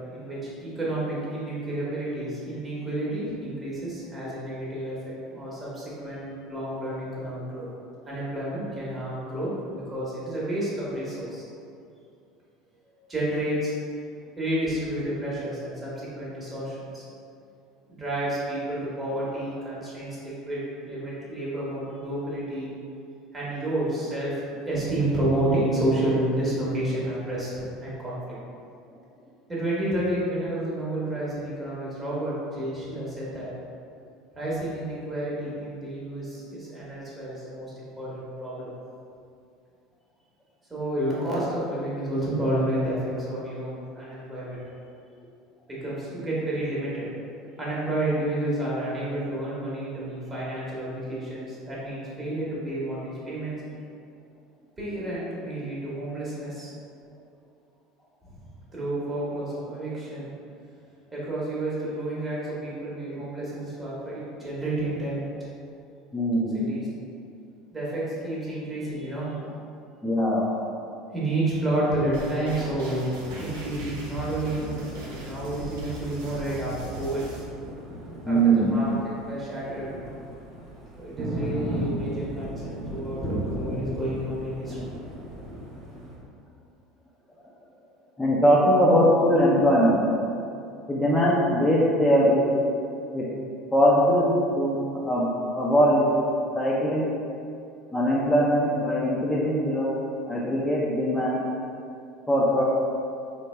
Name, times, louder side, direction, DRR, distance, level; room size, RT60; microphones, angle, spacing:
voice 1, 0.0-7.7 8.1-11.4 12.9-13.7 14.4-17.1 17.9-22.7 23.3-24.3 24.7-28.3 29.5-33.5 34.3-38.7 40.7-44.6 45.8-47.1 47.6-53.6 54.8-56.7 58.7-60.3 61.1-65.2 66.5-66.8 67.7-69.3 71.1-77.2 78.3-78.9 79.3-79.9 81.0-84.8 85.5-85.6, right 1 dB, 20° right, -7 dB, 1.1 m, -30 dB
voice 2, 66.1-66.7 69.0-69.1 70.0-70.5 78.3-78.7 88.2-90.0 90.9-92.5 93.1-93.2 93.7-96.1 96.5-97.1 97.9-100.0 100.3-101.5 102.3-102.6, equal, 10° left, -6 dB, 0.5 m, -21 dB
sound 1, 72.1-77.4, equal, 85° right, 0.6 m, -38 dB
Thunder, 76.5-86.2, right 1 dB, 50° right, 0.7 m, -36 dB
3.3 x 2.0 x 3.2 m, 2.5 s
supercardioid pair, 100°, 0 cm